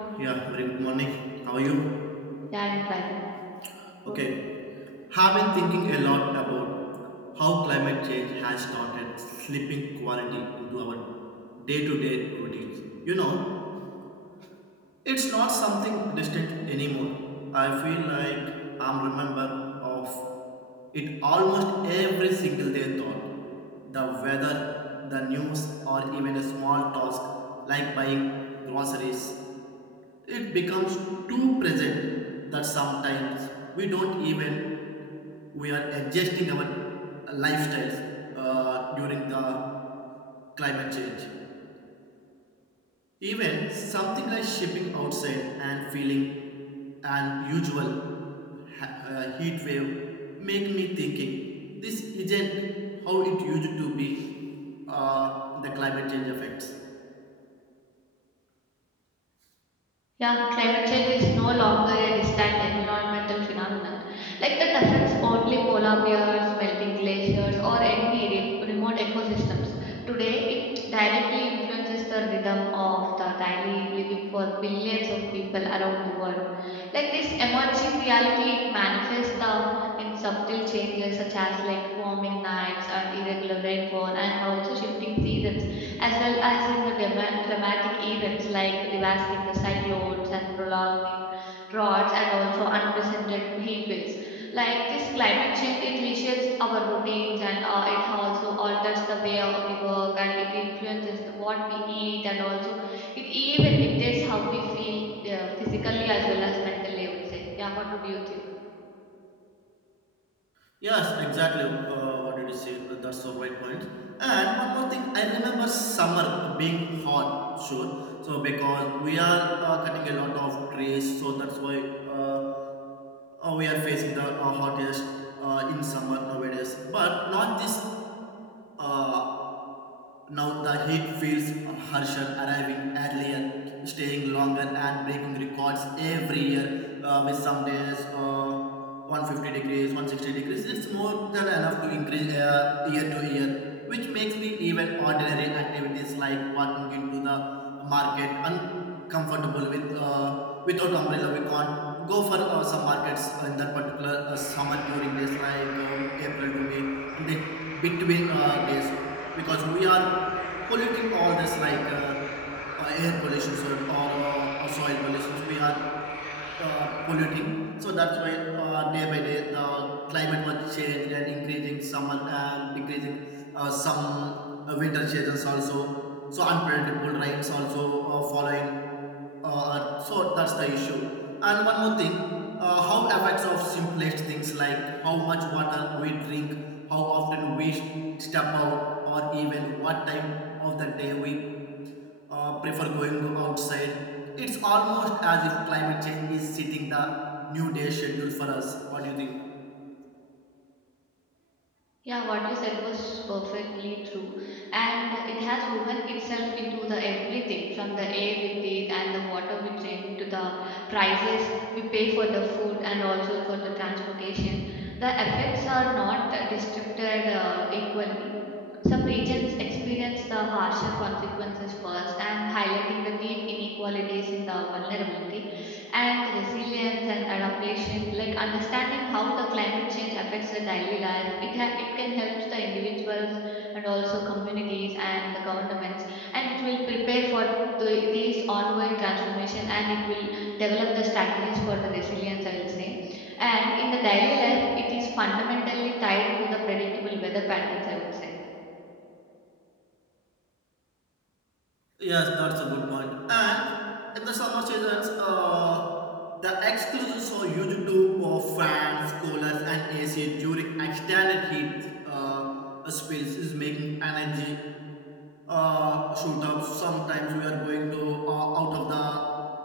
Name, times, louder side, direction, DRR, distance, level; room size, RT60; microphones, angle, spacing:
voice 1, 0.2-1.9 3.6-3.7 4.0-4.4 5.1-6.7 7.3-11.0 11.6-12.7 13.1-13.5 15.0-17.2 17.5-18.5 18.8-20.2 20.9-23.2 23.9-24.7 25.0-27.3 27.6-28.3 28.6-29.3 30.3-31.0 31.3-32.1 32.5-33.5 33.7-34.6 35.5-36.8 37.3-38.0 38.3-39.6 40.6-41.3 43.2-46.3 47.0-47.9 48.7-49.9 50.4-51.4 51.8-52.6 53.0-54.3 54.9-56.7 110.8-113.9 114.2-122.5 123.4-125.0 125.4-127.8 128.8-129.3 130.3-133.5 133.8-136.8 137.0-138.6 139.1-143.5 143.9-147.5 147.8-148.6 149.1-150.4 150.6-156.9 157.2-157.4 157.7-158.9 159.4-160.1 160.7-162.2 162.8-165.9 166.6-167.5 167.8-173.2 173.5-174.3 174.7-175.9 176.3-178.7 179.4-181.1 181.4-182.3 182.6-186.5 186.9-187.8 188.2-190.3 190.6-191.5 192.3-194.0 194.4-197.2 197.5-199.3 252.0-253.7 254.1-255.9 256.4-261.7 262.0-262.5 262.8-264.6 265.5-269.4, right 2 dB, 55° right, 1 dB, 1.0 m, -27 dB
voice 2, 2.5-3.1 4.1-4.2 60.2-70.6 70.9-108.4 202.0-218.3 218.8-248.3, equal, 5° left, -6 dB, 1.4 m, -27 dB
sound 1, 154.3-167.4, equal, 65° left, 2.4 m, -37 dB
8.4 x 7.1 x 6.4 m, 2.9 s
head